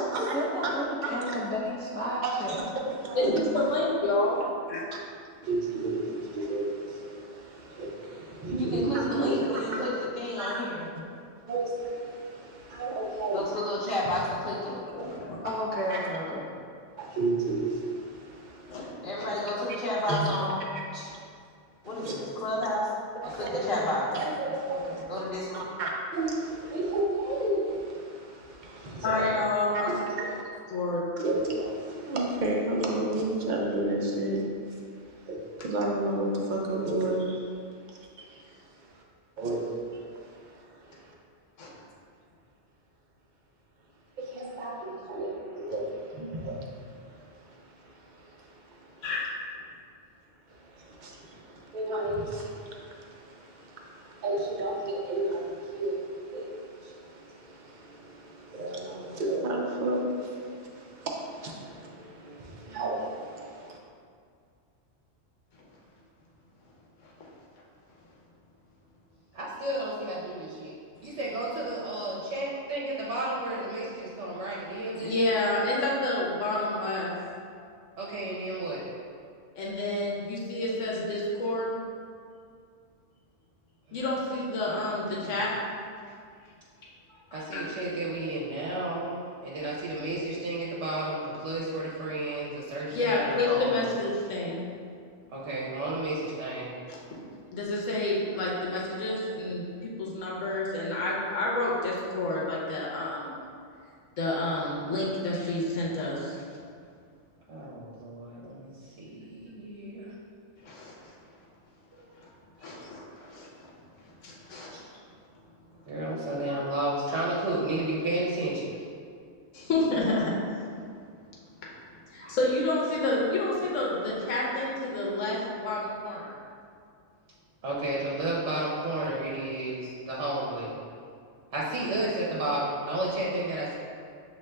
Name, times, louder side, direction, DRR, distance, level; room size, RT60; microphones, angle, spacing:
voice 1, 0.0-2.6 15.4-16.4 23.6-24.2 24.7-25.0, equal, 15° left, -7 dB, 0.4 m, -33 dB
voice 2, 1.0-1.3 2.2-3.5 5.4-10.1 10.4-10.6 11.5-13.6 15.0-15.2 15.9-16.0 17.0-19.3 20.1-20.5 21.0-21.2 21.8-22.2 23.2-25.2 25.5-29.3 29.7-30.4 31.2-37.5 37.8-39.0 39.4-41.1 44.2-49.1 50.5-63.8, right 2 dB, 50° right, -1 dB, 0.6 m, -33 dB
voice 3, 3.2-4.4 4.7-4.8 14.9-15.4 18.7-19.3 29.0-29.9 30.7-31.0 41.6-41.7 49.0-49.2 75.0-77.1 79.6-81.8 83.9-85.6 87.5-87.6 92.9-94.7 96.9-97.0 97.5-103.3 104.2-106.4 110.6-110.9 112.2-112.3 112.6-113.7 114.2-114.7 119.5-120.3 121.6-121.7 122.1-126.3, left 2 dB, 90° left, -4 dB, 1.2 m, -29 dB
voice 4, 8.7-10.9 13.3-14.8 19.0-20.6 20.9-21.1 21.8-22.9 23.3-24.0 25.1-25.5, left 1 dB, 55° left, -11 dB, 1.2 m, -31 dB
voice 5, 69.3-70.7 71.0-75.3 78.0-78.8 83.9-84.0 84.8-85.4 87.3-93.9 95.3-96.7 107.5-110.1 111.9-112.1 112.6-112.7 114.7-114.8 115.9-118.8 122.2-122.4 127.6-130.8 131.5-133.7, right 2 dB, 70° right, -6 dB, 1.0 m, -32 dB
7.3 x 2.9 x 2.2 m, 2.3 s
omnidirectional pair, 1.3 m